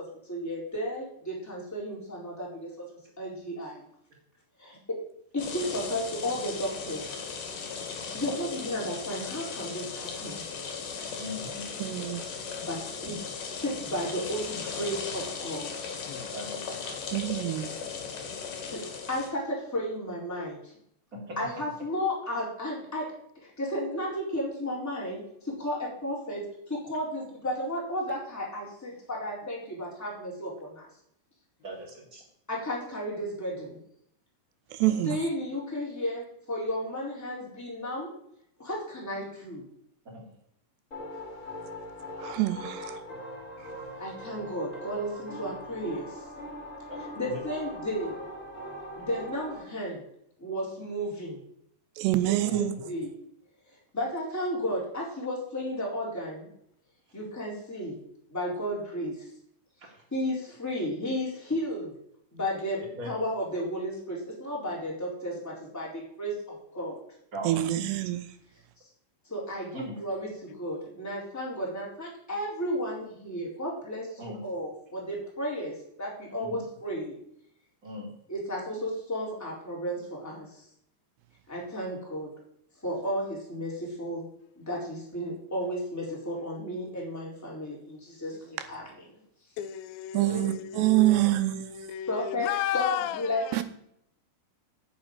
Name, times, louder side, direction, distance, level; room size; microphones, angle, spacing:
voice 1, 0.0-2.9 3.2-3.8 4.6-5.0 5.3-7.0 7.9-10.4 11.0-11.2 12.6-15.7 18.7-18.8 19.1-20.7 21.4-23.1 23.4-30.9 32.5-33.8 35.0-38.1 38.6-39.6 44.0-46.2 47.2-48.2 49.0-50.0 50.4-51.4 52.3-53.1 53.9-56.5 57.1-58.0 58.3-59.2 60.1-61.9 62.3-67.0 69.3-77.2 78.3-80.5 81.5-82.3 82.8-84.3 84.6-89.2 92.1-93.6, equal, 5° left, 3.8 m, -33 dB
sound 1, 5.4-19.3, left 5 dB, 60° left, 3.4 m, -37 dB
voice 2, 11.2-11.7 16.3-17.0 21.1-21.5 31.6-32.2 34.8-35.1 40.0-40.3 46.9-47.4 52.4-52.9 59.9-60.0 62.8-63.2 67.3-67.6 69.7-70.0 74.2-74.4 76.4-76.7 77.8-78.1 90.2-91.3, equal, 25° right, 2.9 m, -40 dB
voice 3, 11.8-12.2 17.1-17.7 34.8-35.2 42.2-43.0 52.0-52.7 67.5-68.2 90.1-91.6 93.5-93.6, right 16 dB, 85° right, 3.0 m, -26 dB
sound 2, 40.9-49.6, equal, 20° left, 2.9 m, -41 dB
voice 4, 89.6-93.6, left 11 dB, 75° left, 2.3 m, -34 dB
10.5 x 7.3 x 8.9 m
omnidirectional pair, 4.8 m